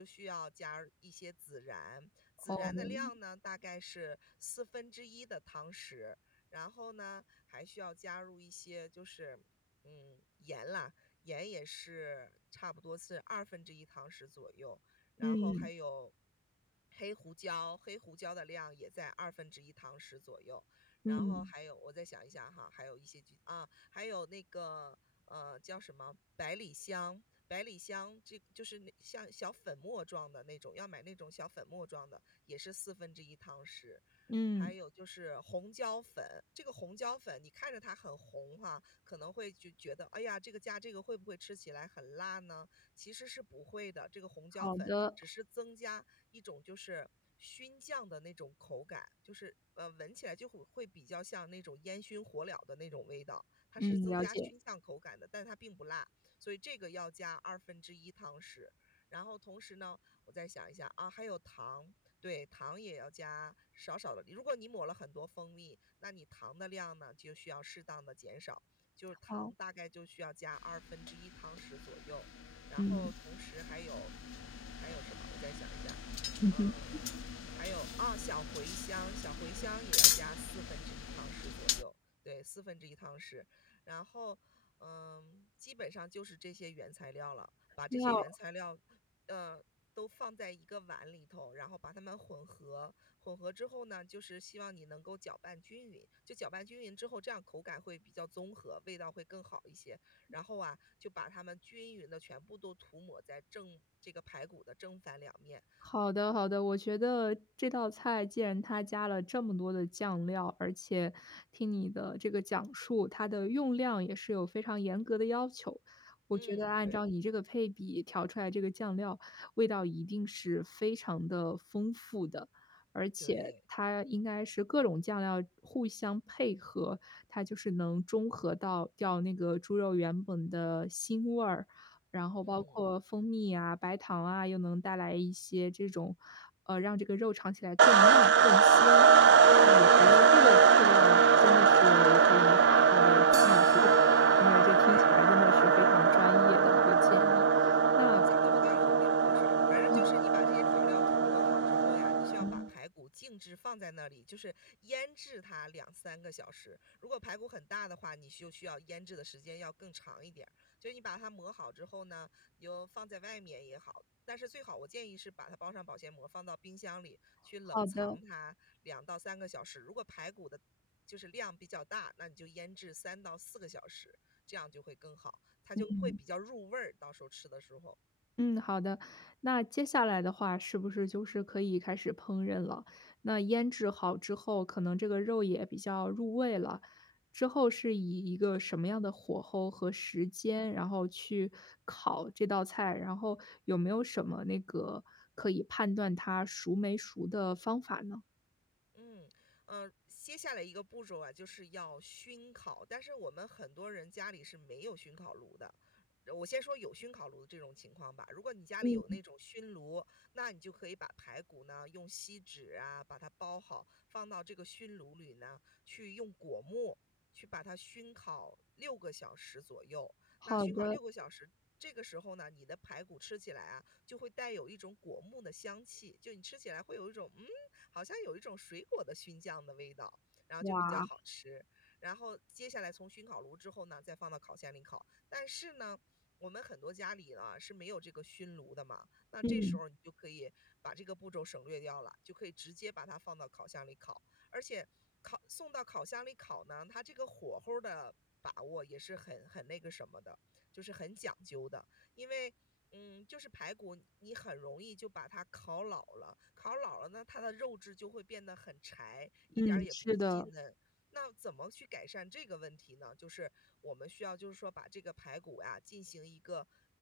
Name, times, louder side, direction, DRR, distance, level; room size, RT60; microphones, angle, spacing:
voice 1, 0.0-6.2 6.5-9.4 9.8-14.8 15.2-16.1 16.9-25.0 25.3-27.2 27.5-34.0 34.6-44.9 45.2-47.1 47.4-53.4 53.7-61.9 62.2-68.6 69.0-74.1 74.8-76.0 76.5-76.9 77.5-81.9 82.2-87.5 87.8-89.0 89.3-89.6 90.0-105.9 116.3-117.0 123.2-123.6 132.4-132.8 139.7-140.3 144.9-145.2 148.1-164.0 164.3-170.6 171.1-174.1 174.5-177.9 198.9-217.0 217.3-221.5 221.8-230.1 230.5-235.0 235.3-236.0 236.4-244.9 245.2-248.1 248.4-250.4 250.7-252.5 252.9-259.9 260.3-260.7 261.1-266.8, left 4 dB, 50° left, 7.2 m, -47 dB
voice 2, 2.5-3.1 15.2-15.7 21.0-21.5 34.3-34.7 44.6-45.1 53.8-54.5 69.3-69.5 72.8-73.1 76.4-77.0 87.9-88.2 105.8-148.2 149.9-150.0 152.4-152.7 167.7-168.2 175.8-176.2 178.4-186.9 187.3-195.0 195.4-198.2 208.8-209.2 220.5-221.0 230.6-231.1 239.4-239.8 259.6-260.5, left 2 dB, 20° left, 0.5 m, -35 dB
sound 1, 70.5-81.8, left 12 dB, 75° left, 0.5 m, -39 dB
sound 2, 137.8-152.5, right 6 dB, 60° right, 0.5 m, -22 dB
sound 3, 143.3-146.0, right 4 dB, 20° right, 6.5 m, -45 dB
open air
head